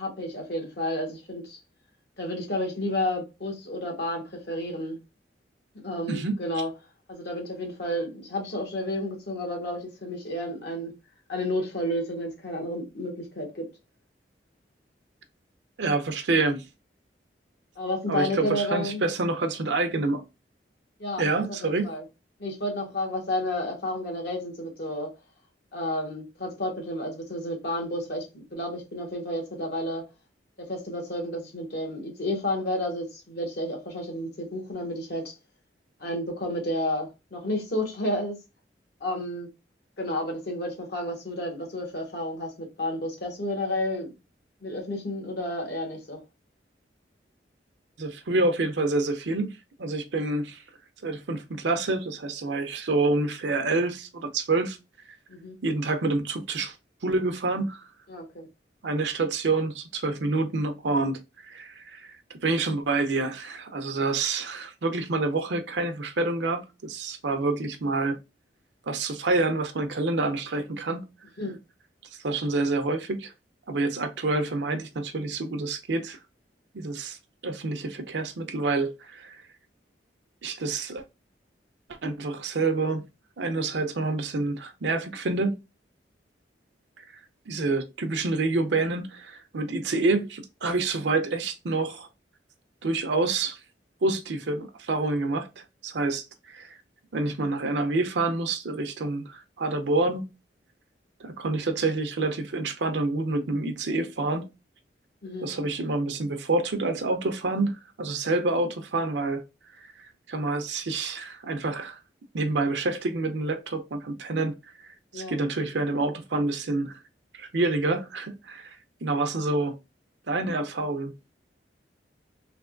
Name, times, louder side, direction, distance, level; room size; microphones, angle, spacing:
voice 1, 0.0-1.6 2.2-5.0 5.7-6.7 7.1-10.9 11.3-13.7 17.8-19.0 21.0-22.0 22.4-25.1 25.7-30.0 30.6-35.3 36.0-38.4 39.0-39.5 40.0-44.1 44.6-46.2 55.3-55.6 58.1-58.5 71.4-71.6 105.2-105.5 115.1-115.4, left 1 dB, 65° left, 1.2 m, -31 dB
voice 2, 6.1-6.4 15.8-16.6 18.1-20.2 21.2-21.9 48.0-50.6 51.0-54.8 55.6-56.8 57.0-57.8 58.8-68.2 68.9-71.1 72.2-73.3 73.7-76.2 76.7-77.2 77.4-79.4 80.4-81.0 82.0-83.0 83.4-85.6 87.0-87.1 87.5-92.1 92.8-93.6 94.0-96.8 97.1-100.3 101.2-104.5 105.4-109.4 109.8-112.0 112.3-114.5 114.8-117.0 117.3-119.8 120.3-121.1, right 3 dB, 75° right, 0.6 m, -27 dB
3.3 x 3.1 x 2.5 m
head